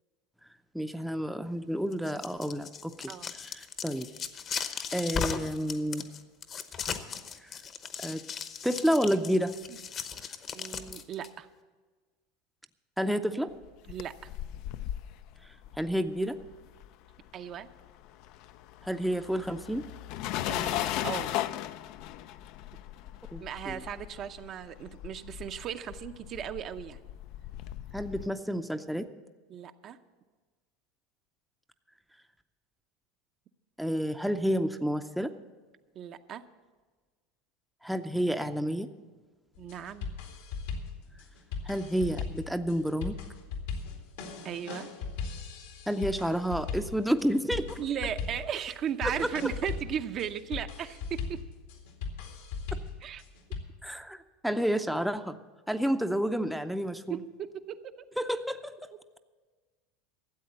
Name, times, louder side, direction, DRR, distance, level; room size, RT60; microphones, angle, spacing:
voice 1, 0.7-4.1 4.9-6.1 8.0-8.2 8.6-9.5 13.0-13.5 15.8-16.4 18.8-19.9 23.3-23.8 27.9-29.1 33.8-35.3 37.8-38.9 41.7-43.2 45.9-47.8 49.0-49.3 53.8-55.4 55.7-57.2 58.2-58.7, equal, ahead, 7 dB, 0.6 m, -30 dB
sound 1, 1.9-11.3, left 7 dB, 40° left, 0.9 m, -37 dB
voice 2, 10.5-11.5 13.9-14.3 17.3-17.7 20.5-21.4 23.4-27.0 29.5-30.0 35.9-36.4 39.6-40.2 44.4-44.9 47.8-51.4 53.0-53.2 57.1-58.0, right 9 dB, 45° right, 8 dB, 0.6 m, -36 dB
sound 2, 13.6-17.3 17.5-28.3, left 13 dB, 60° left, 0.4 m, -37 dB
sound 3, 39.6-53.6, left 5 dB, 85° left, 2.1 m, -38 dB
13.5 x 7.9 x 7.7 m, 1.4 s
supercardioid pair, 110°, 0 cm